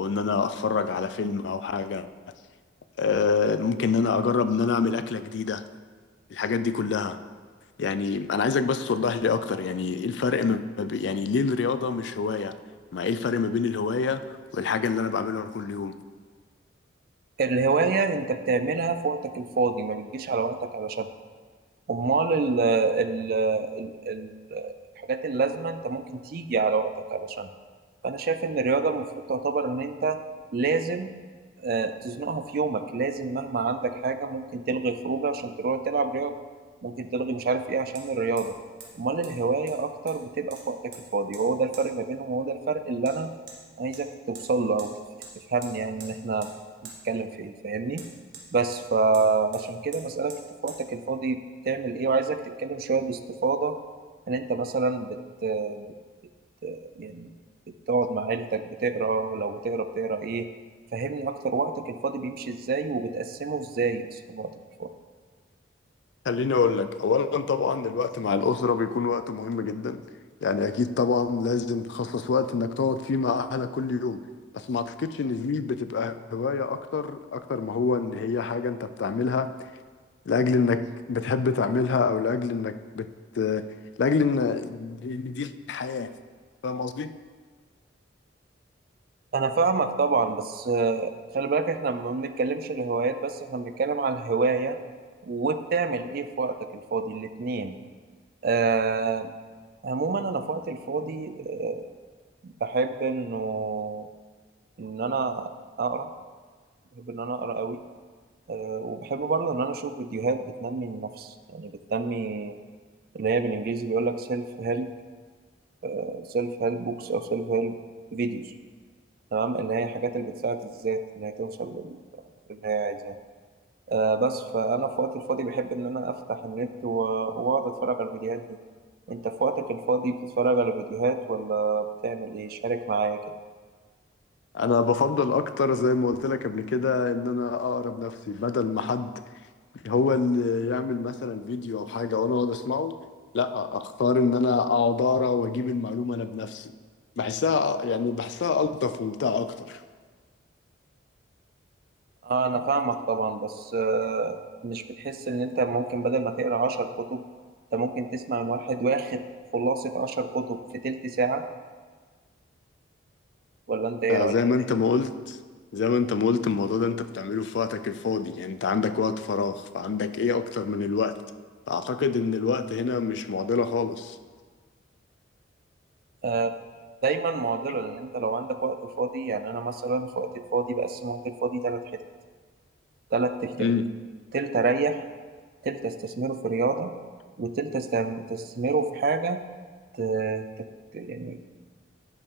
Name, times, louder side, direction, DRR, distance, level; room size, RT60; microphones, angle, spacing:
voice 1, 0.0-2.1 3.0-5.6 6.3-7.2 7.8-12.5 12.9-14.2 14.5-16.0 66.3-70.0 70.4-74.2 74.5-79.5 80.3-80.8 81.1-83.1 83.3-83.6 84.0-86.1 86.6-87.1 134.5-139.1 139.8-143.0 143.3-146.7 147.2-149.8 164.1-165.4 165.7-171.2 171.7-174.2 183.6-183.8, left 5 dB, 70° left, 12 dB, 0.4 m, -26 dB
voice 2, 17.4-21.1 21.9-27.5 28.0-30.2 30.5-31.1 31.6-36.3 36.8-38.5 38.9-43.3 43.8-44.9 45.4-46.5 47.0-48.0 48.5-50.4 50.6-51.4 51.7-53.7 54.3-55.8 56.6-57.3 57.9-60.5 60.9-64.5 64.8-64.9 89.3-94.8 95.2-97.8 98.4-99.3 99.8-101.8 102.4-104.1 104.8-105.5 105.8-106.1 107.0-107.8 108.5-112.6 113.1-114.9 115.8-117.7 118.1-118.5 119.3-122.0 122.5-123.2 123.9-128.6 129.1-133.2 152.2-157.2 157.7-159.2 159.5-160.6 160.8-161.4 163.7-164.3 176.2-176.5 177.0-181.8 183.1-183.7 184.3-185.0 185.6-186.9 187.4-189.4 189.9-190.5 190.9-191.6, right 4 dB, 50° right, 10 dB, 0.4 m, -27 dB
Hammer, 38.0-38.1 38.4-38.6 38.8-38.9 39.2-39.3 39.7-40.2 40.5-41.0 41.3-41.4 41.7-41.9 43.1-43.2 43.5-43.6 43.9-44.5 44.8-44.9 45.2-45.3 45.6-46.1 46.4-46.5 46.8-47.0 47.9-48.8 49.1-49.3 49.5-49.6 49.9-50.0 50.3-50.4 50.7-50.8, right 5 dB, 80° right, 1.6 m, -44 dB
10.5 x 5.4 x 3.7 m, 1.5 s
head